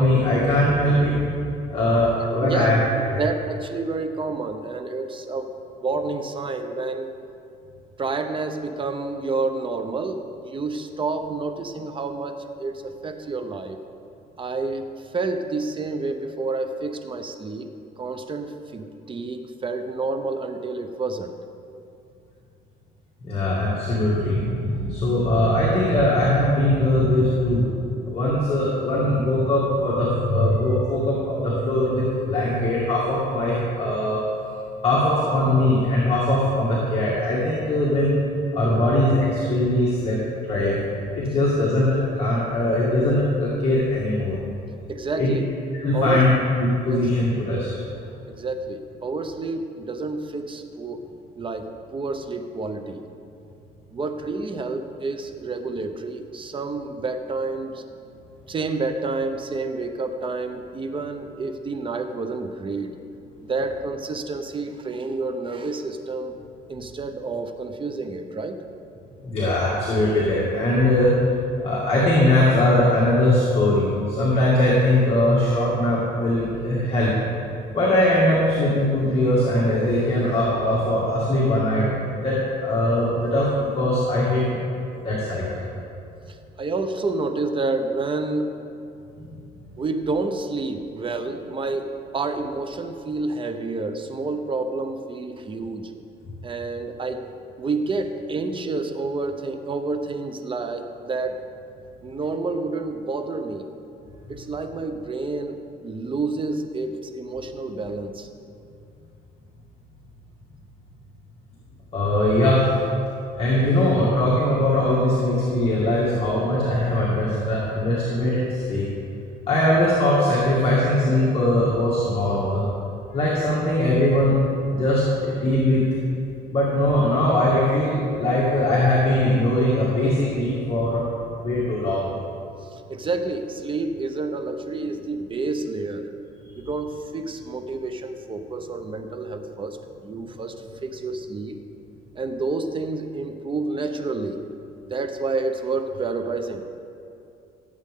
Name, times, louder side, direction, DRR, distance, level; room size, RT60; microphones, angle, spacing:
voice 1, 0.0-3.2 23.2-27.7 28.1-34.2 34.8-38.2 38.5-40.8 41.1-44.4 45.2-45.3 45.7-47.8 69.2-71.1 71.6-77.1 77.7-81.9 82.1-84.6 85.0-85.7 89.2-89.3 111.9-112.7 113.3-118.8 119.5-122.6 123.1-124.4 124.7-125.8 126.5-131.0 131.4-132.1, left 1 dB, 35° left, -7 dB, 2.3 m, -21 dB
voice 2, 2.4-5.5 5.8-7.1 8.0-13.8 14.4-17.7 18.0-21.4 44.9-45.5 45.9-46.2 46.9-47.1 48.3-51.0 51.4-53.0 53.9-57.8 58.5-63.0 63.4-66.4 66.7-68.6 86.3-88.6 89.8-95.9 96.4-97.3 97.6-101.5 102.0-103.7 104.3-105.6 105.8-108.3 132.7-136.1 136.6-141.6 142.2-144.4 144.9-146.6, right 3 dB, 30° right, 7 dB, 0.9 m, -29 dB
16.0 x 7.9 x 3.8 m, 2.6 s
cardioid pair, 110°, 17 cm